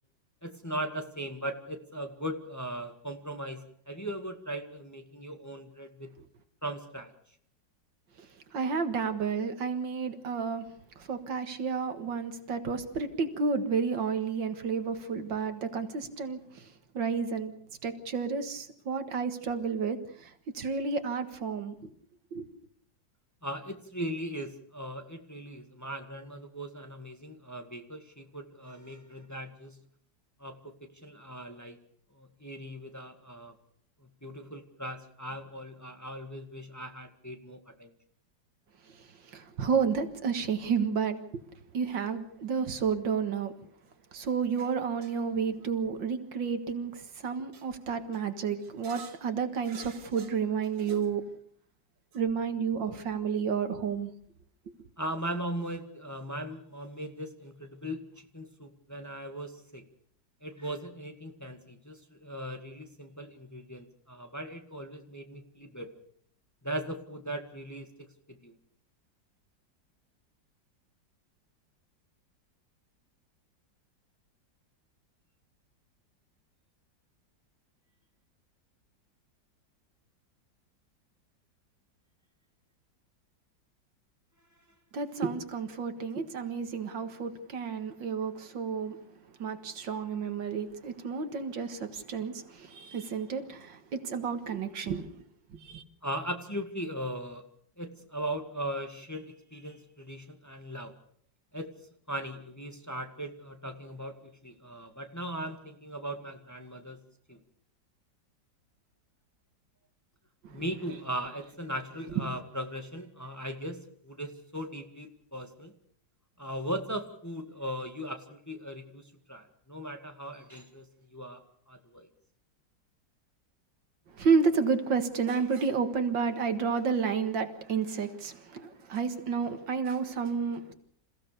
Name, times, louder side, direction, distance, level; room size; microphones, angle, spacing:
voice 1, 0.4-6.1 6.6-7.1 23.4-29.8 30.4-30.6 31.0-31.8 32.1-33.5 34.0-37.9 55.0-59.8 60.4-65.9 66.6-67.9 68.3-68.5 96.0-97.4 97.8-100.9 101.5-101.7 102.1-107.0 107.3-107.4 110.5-115.7 116.4-120.9 121.1-121.4 121.7-122.1, right 1 dB, 10° left, 1.7 m, -38 dB
voice 2, 8.5-10.7 11.0-16.7 16.9-17.5 17.8-21.7 22.3-22.5 39.3-41.2 41.7-43.5 44.1-51.2 52.1-54.1 84.9-89.0 89.4-95.2 95.5-95.8 110.5-110.6 124.2-130.7, right 5 dB, 80° right, 2.3 m, -31 dB
27.5 x 16.0 x 6.8 m
omnidirectional pair, 2.0 m